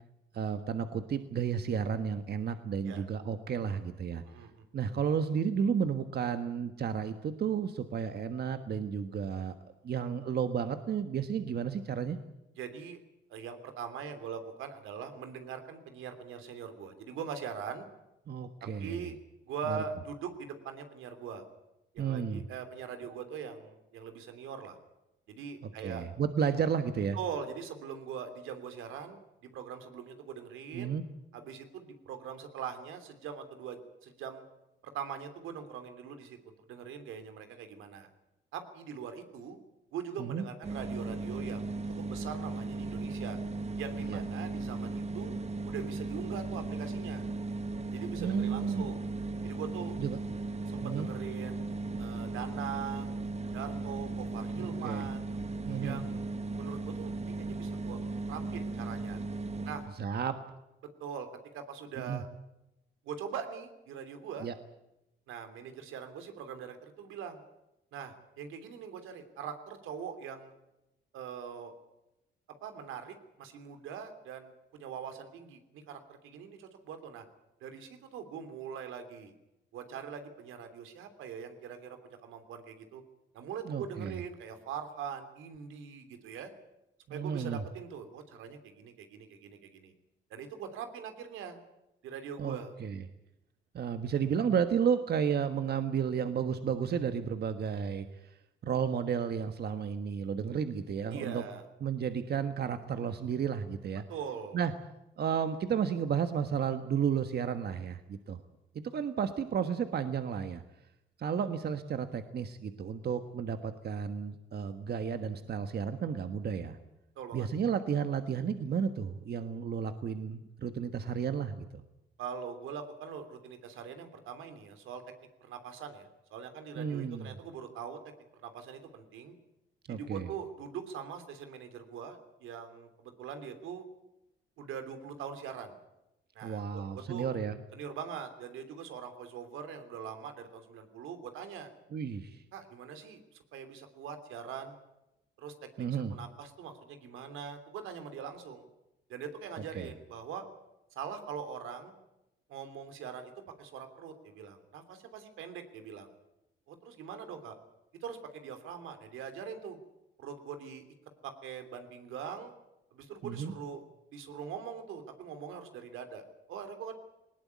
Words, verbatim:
eee, tanda kutip "gaya siaran yang enak dan Iya. juga okelah," gitu ya. Mhm mhm. Nah, kalau lu sendiri dulu menemukan cara itu tuh supaya enak dan juga yang low banget nih biasanya gimana sih caranya? Jadi, eee, yang pertama yang gue lakukan adalah mendengarkan penyiar-penyiar senior gue. Jadi gue nggak siaran, Oke, tapi gue menarik tuh. duduk di depannya penyiar gue, yang lagi Mmm, eee, penyiar radio gue tuh yang yang lebih senior lah. Jadi oke, kayak buat belajarlah gitu ya? betul, jadi sebelum gue di jam gue siaran, di program sebelumnya tuh gue dengerin, Mhm. habis itu di program setelahnya sejam atau dua sejam pertamanya tuh gue nongkrongin dulu di situ untuk dengerin gayanya mereka kayak gimana. Tapi di luar itu, gue juga mendengarkan Mhm. radio-radio yang cukup besar namanya di Indonesia, yang di Iya. mana di zaman itu udah bisa diunggah tuh aplikasinya, jadi bisa dengerin Mmm, langsung. Jadi gue tuh juga sempet mhm, dengerin, eee, Danang, Darto, Gofar oke, Hilman, yang mhm. menurut gue tuh ini kayaknya bisa gue terapin caranya. Nah Zap, betul, ketika pas sudah mhm, gue coba nih di radio gue, iya, nah manajer siaran gue si program director itu bilang, "Nah yang kayak gini nih gue cari, karakter cowok yang, eee, apa, menarik, masih muda dan punya wawasan tinggi. Nih karakter kayak gini nih cocok buat lo." Nah dari situ tuh gue mulai lagi, gue cari lagi penyiar radio siapa ya yang kira-kira punya kemampuan kayak gitu. Nah mulai tuh gue oke, dengerin kayak Farhan, Indi gitu ya, supaya gue bisa mhm, dapetin tuh, oh caranya kayak gini kayak gini kayak gini kayak gini. Dan itu gue terapin akhirnya di radio gue. oke. Eee, bisa dibilang berarti lu kayak mengambil yang bagus-bagusnya dari berbagai role model yang selama ini lo dengerin gitu ya, untuk Iya, menjadikan karakter lo sendirilah gitu ya. betul. Nah, mmm, kita masih ngebahas masalah dulu lo siaran lah ya gitu. Itu kan pasti prosesnya panjang lah ya. Kalau misalnya secara teknis gitu untuk mendapatkan, eee, gaya dan style siaran kan nggak mudah ya. Betul banget. Biasanya latihan-latihannya gimana tuh yang lo lakuin rutinitas harian lah gitu? Kalau gue lakukan lu rutinitas harian yang pertama ini ya, soal teknik pernapasan ya. Soalnya kan di radio itu ternyata gue Mmm, baru tahu teknik pernapasan itu penting. Jadi gue oke. tuh duduk sama station manager gue, yang kebetulan dia tuh udah dua puluh tahun siaran. Nah, gue Wow, gue tuh senior ya? senior banget dan dia juga seorang voice over yang udah lama dari tahun sembilan puluh. Gue tanya, Wih, "Kak, gimana sih supaya bisa kuat siaran? Terus teknik set mhm, napas tuh maksudnya gimana?" Tuh gue tanya sama dia langsung. Dan dia tuh kayak ngajarin oke. bahwa salah kalau orang ngomong siaran itu pakai suara perut, dia bilang. "Nafasnya pasti pendek," dia bilang. "Oh, terus gimana dong, Kak?" "Itu harus pakai diafragma." Nah, dia ajarin tuh, perut gue diikat pakai ban pinggang, habis itu gue Mhm, disuruh disuruh ngomong tuh, tapi ngomongnya harus dari dada. Oh, akhirnya gue kan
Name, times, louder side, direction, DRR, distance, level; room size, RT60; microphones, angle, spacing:
voice 1, 0.3-4.2 4.7-9.5 9.8-12.2 18.3-19.1 19.7-19.8 22.0-22.4 25.8-27.2 30.7-31.0 40.2-40.4 44.0-44.2 48.2-48.8 50.0-50.2 50.8-51.1 54.5-55.1 55.7-56.0 60.0-60.4 62.0-62.2 64.4-64.5 83.7-84.2 87.1-87.6 92.4-93.0 93.7-98.1 98.6-101.4 101.8-104.0 104.5-104.7 105.2-108.4 108.7-110.6 111.2-116.8 117.3-121.8 126.8-127.3 129.9-130.3 136.4-137.6 141.9-142.4 145.8-146.1 149.7-149.9 163.2-163.5, right 7 dB, 55° right, 9 dB, 1.5 m, -32 dB
voice 2, 4.2-4.6 12.6-13.0 13.3-17.9 18.6-19.1 19.4-21.4 21.9-24.8 25.3-26.1 27.1-29.2 29.5-30.9 31.3-34.4 34.8-38.1 38.5-39.6 39.9-43.4 43.8-45.3 45.6-47.2 47.9-49.0 49.4-49.9 50.7-51.6 52.0-53.2 53.5-55.3 55.8-58.0 58.3-59.2 59.6-59.8 61.0-61.3 61.5-62.3 63.0-64.5 65.3-67.4 67.9-70.5 71.1-71.7 72.6-77.2 77.6-79.3 79.7-83.0 83.3-86.5 87.1-89.9 90.3-91.6 92.0-92.7 101.1-101.6 104.1-104.6 117.2-117.5 122.2-125.0 125.4-128.0 128.4-129.3 129.9-133.8 134.6-135.8 136.3-137.3 137.7-141.7 142.5-143.2 143.5-144.8 145.4-148.6 149.1-150.4 150.9-151.9 152.5-153.3 153.6-156.1 156.7-157.6 158.0-159.8 160.2-160.8 161.2-162.5 162.9-163.8 164.1-166.9, right 7 dB, 90° right, 8 dB, 3.1 m, -42 dB
sound 1, 40.6-59.9, right 3 dB, 35° right, 1.3 m, -37 dB
19.5 x 19.0 x 9.6 m, 0.90 s
cardioid pair, 90°, 20 cm